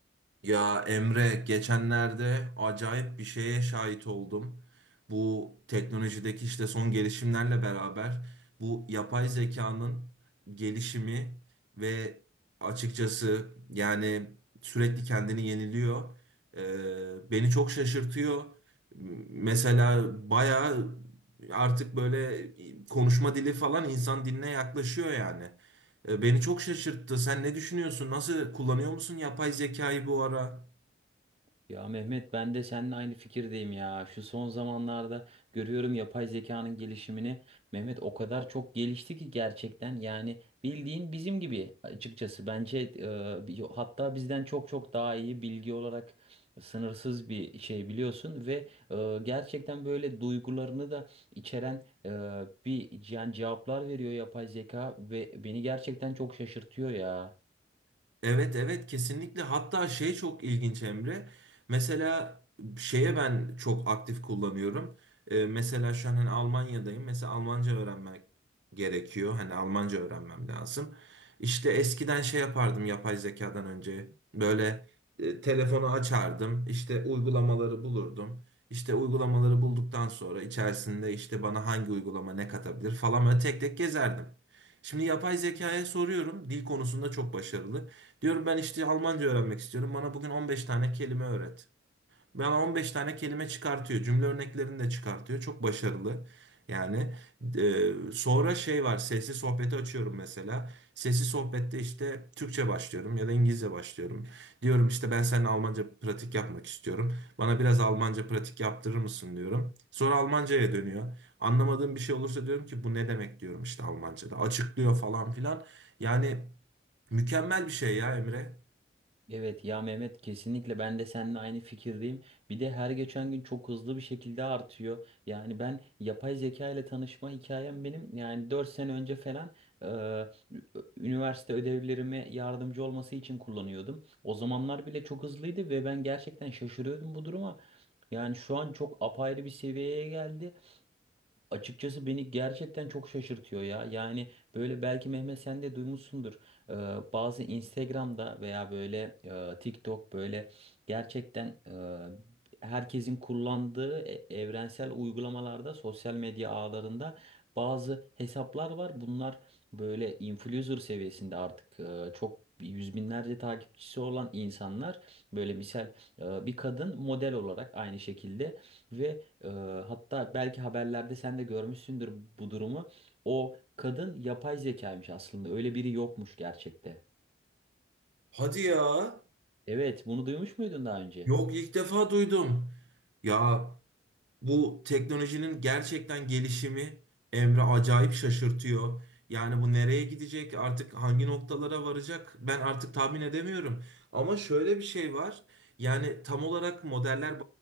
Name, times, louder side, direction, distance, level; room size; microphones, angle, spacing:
voice 1, 0.4-4.6 5.1-10.1 10.5-11.4 11.8-12.2 12.6-14.3 14.6-16.2 16.5-18.5 18.9-21.1 21.4-25.5 26.0-30.7 58.2-61.4 61.7-64.9 65.3-68.2 68.7-74.8 75.2-78.4 78.7-84.3 84.8-91.6 92.3-96.4 96.7-116.5 117.1-118.6 178.3-179.2 181.3-182.8 183.2-183.8 184.4-187.0 187.3-195.4 195.8-197.4, right 2 dB, 85° right, 1.1 m, -30 dB
voice 2, 31.7-40.4 40.6-57.3 119.3-137.8 138.1-140.8 141.5-152.3 152.6-177.0 179.7-181.3, right 1 dB, 35° right, 1.5 m, -36 dB
16.0 x 6.5 x 3.5 m
head